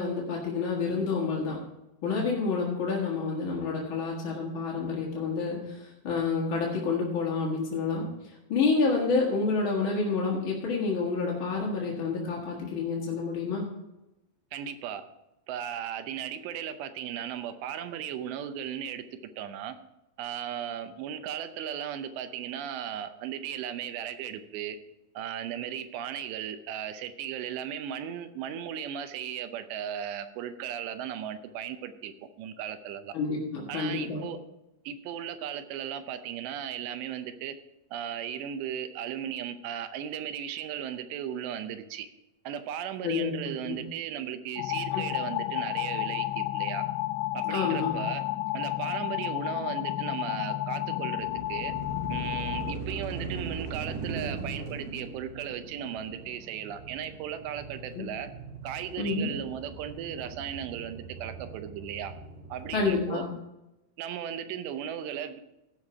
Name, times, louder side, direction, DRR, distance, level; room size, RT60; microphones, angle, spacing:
voice 1, 0.0-1.6 2.0-8.1 8.5-13.6 33.1-34.3 43.0-43.3 43.6-43.8 44.9-45.0 47.5-48.0 57.9-58.1 59.0-59.3 62.7-63.3, left 4 dB, 55° left, -3 dB, 1.4 m, -28 dB
voice 2, 14.5-15.0 15.5-19.1 19.4-19.8 20.2-24.8 25.2-33.2 33.7-34.4 34.9-37.6 37.9-42.1 42.4-46.8 47.3-48.2 48.5-51.7 52.1-58.3 58.6-62.1 62.5-63.2 64.0-65.4, right 9 dB, 80° right, 9 dB, 2.9 m, -36 dB
sound 1, 44.6-52.7, left 15 dB, 80° left, 2.5 m, -31 dB
sound 2, 51.2-62.9, right 4 dB, 55° right, 4.6 m, -40 dB
16.0 x 5.8 x 4.9 m, 0.94 s
omnidirectional pair, 5.0 m